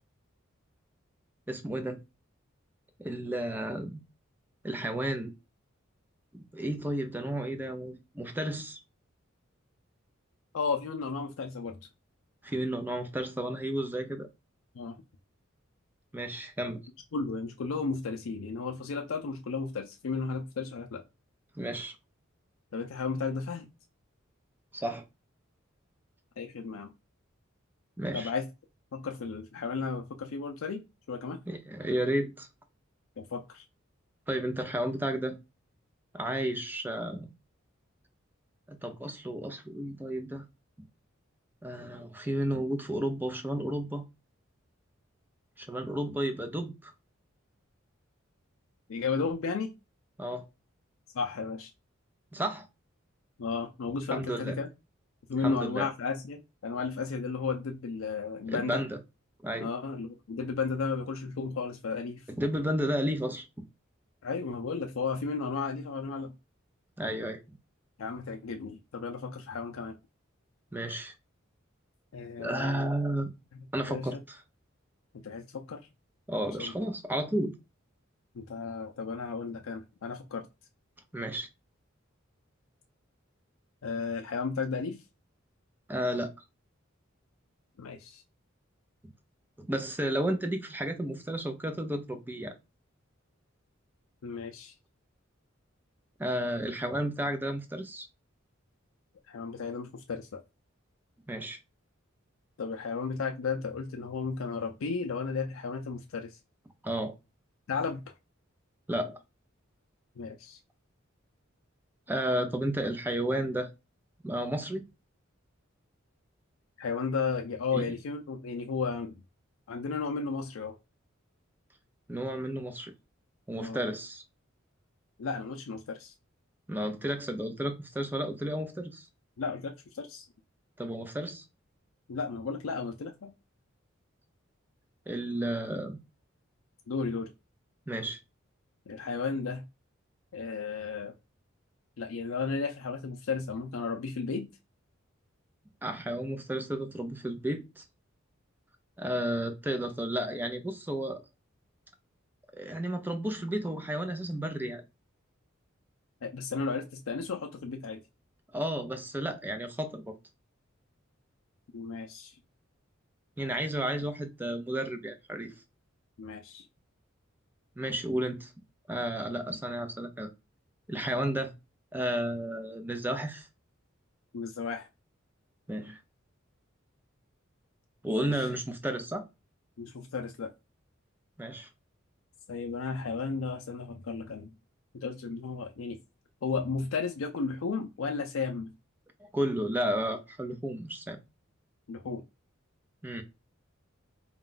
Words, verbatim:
اسمه ايه ده؟ ال- الحيوان. ايه طيب، ده نوعه ايه ده يا مو- مفترس؟ اه، في منه انواع مفترسه برضه. في منه نوع مفترس؟ طب انا هجيبه ازاي كده؟ اه، ماشي كمل. مش كله يعني، مش كلهم مفترسين يعني، هو الفصيله بتاعته مش كلها مفترسه، في منه حاجات مفترسه وحاجات لا. ماشي. طب انت الحيوان بتاعك ده فهد؟ صح. اي خدمه يا عم. طب ماشي. عايز تفكر في ال- في الحيوان اللي انا بفكر فيه برضه تاني شويه كمان؟ يا ريت. طب فكر. طيب انت الحيوان بتاعك ده عايش؟ طب اصله اصله ايه طيب ده؟ آه في منه موجود في اوروبا وفي شمال اوروبا. شمال اوروبا يبقى دب. الاجابه دب يعني؟ اه. صح يا باشا. صح. اه، موجود في الحمد لله. انتاركتيكا. وفي منه الحمد انواع لله. في اسيا، الانواع اللي في اسيا ده اللي هو الدب ال- الباندا. الباندا. ايوه. اه، الدب الباندا ده ما بياكلش لحوم خالص، فأليف. الدب الباندا ده اليف اصلا. ايوه، ما بقول لك، فهو في منه انواع أليفة وانواع لا. ايوه ايوه. يا عم تعجبني. طب يلا فكر في حيوان كمان. ماشي. آه... آه انا فكرت. باشا، انت عايز تفكر؟ اه يا باشا، صبر. خلاص على طول. انت. طب انا هقول لك، انا انا فكرت. ماشي. آه الحيوان بتاعك ده أليف؟ آه لا. ماشي. بس لو انت ليك في الحاجات المفترسة وكده تقدر تربيه يعني. ماشي. آه الحيوان بتاعك ده مفترس؟ الحيوان بتاعي ده مش مفترس، لا. ماشي. طب الحيوان بتاعك ده انت قلت ان هو ممكن اربيه لو انا ليا في الحيوانات المفترسة. اه. ثعلب؟ لا. ماشي. آه طب انت الحيوان ده آه مصري؟ الحيوان ده اه يعني في في منه يعني هو، عندنا نوع منه مصري اه. نوع منه مصري اه، ومفترس؟ لا انا ما قلتش إنه مفترس. انا قلت لك صدق، قلت لك مفترس ولا لا؟ قلت لي اه مفترس. لا قلت لك مش مفترس. طب هو مفترس؟ لا، ما أنا بقول لك لا، أنا قلت لك لا. ال- دوري دوري. ماشي. الحيوان ده آه لا يعني لو انا ليا في الحيوانات المفترسه ممكن اربيه في البيت. آه، حيوان مفترس تقدر تربيه في البيت؟ آه تقدر تقول لا يعني، بص هو يعني ما تربوش في البيت، هو حيوان اساسا بري يعني. بس انا لو عرفت استانسه واحطه في البيت عادي. اه بس لا يعني خطر برضه. ماشي. يعني عايز عايز واحد آه، مدرب يعني حريف. ماشي. ماشي قول انت. آه لا ثانية هسألك انا. الحيوان ده آه من الزواحف؟ من الزواحف. ماشي. وقلنا ماشي. مش مفترس صح؟ مش مفترس، لا. ماشي. طيب انا الحيوان ده استنى افكر لك انا. انت قلت ان هو يعني هو مفترس بياكل لحوم ولا سام؟ كله لا، آه، لحوم مش سام. لحوم. مم.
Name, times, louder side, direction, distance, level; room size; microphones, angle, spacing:
voice 1, 1.5-2.0 3.0-4.0 4.6-5.3 6.3-8.8 12.4-14.3 16.1-16.8 21.6-22.0 24.7-25.0 28.0-28.3 31.5-32.5 34.3-35.4 36.1-37.3 38.7-40.4 40.8-40.9 41.6-44.0 45.6-46.9 50.2-50.5 52.3-52.7 54.1-54.6 55.4-55.9 58.5-59.0 59.4-59.7 62.3-63.7 67.0-67.4 70.7-71.1 72.4-73.3 73.7-74.4 76.3-77.6 81.1-81.5 85.9-86.3 89.6-92.6 96.2-98.1 101.3-101.6 106.8-107.1 108.9-109.2 112.1-113.7 114.2-114.8 117.7-117.9 122.1-122.9 123.5-124.2 126.7-129.1 130.8-131.4 135.1-136.0 137.9-138.2 145.8-147.8 149.0-151.2 152.5-154.8 158.5-160.2 163.4-165.5 167.8-168.5 168.9-170.3 170.9-171.5 171.9-173.5 175.7-176.0 178.0-179.3 181.4-181.7 189.2-191.2 193.0-193.2, right 1 dB, 10° right, 0.5 m, -32 dB
voice 2, 10.5-11.8 14.7-15.0 17.1-21.0 22.7-23.7 26.4-26.9 28.1-28.5 28.9-30.8 31.1-31.4 33.2-33.6 48.9-49.7 51.1-51.7 53.4-54.7 55.3-58.8 59.6-62.3 64.2-66.3 68.0-70.0 72.1-72.9 73.8-74.2 75.1-75.8 76.6-76.7 78.3-80.5 83.8-85.0 87.8-88.2 94.2-94.7 99.3-100.4 102.6-106.4 107.7-108.1 110.2-110.6 116.8-119.2 119.7-120.8 123.5-123.8 125.2-126.1 129.4-130.3 132.1-133.3 136.9-137.3 138.9-139.6 140.3-141.1 142.0-144.5 156.2-158.0 161.7-162.4 166.2-166.6 174.3-174.9 178.2-178.5 179.8-180.5 182.5-184.5 184.9-186.0 186.4-188.7 191.9-192.2, left 5 dB, 85° left, 0.5 m, -34 dB
4.2 x 2.3 x 3.8 m
head